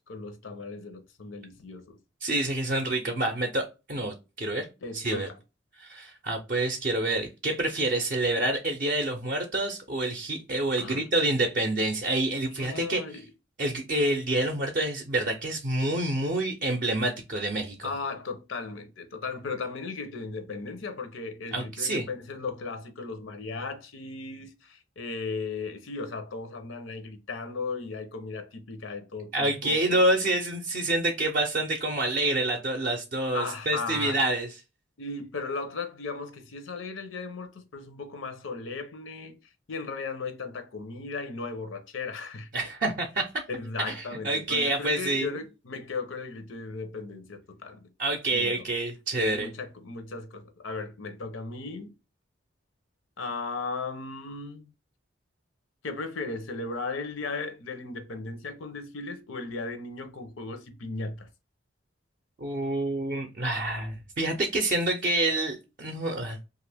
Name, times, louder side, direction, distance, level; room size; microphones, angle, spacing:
voice 1, 0.1-2.0 4.8-5.3 10.8-11.0 12.5-13.3 17.8-30.0 33.3-34.2 35.0-39.4 39.7-42.5 43.5-47.9 48.3-48.6 49.2-51.9 53.2-54.7 55.8-61.3, left 3 dB, 85° left, 0.7 m, -36 dB
voice 2, 2.2-4.7 4.9-5.3 5.8-13.0 13.6-17.9 21.5-22.1 29.3-34.5 42.5-43.3 43.8-45.3 48.0-49.5 62.4-66.4, right 2 dB, 45° right, 0.5 m, -27 dB
2.8 x 2.4 x 3.3 m
head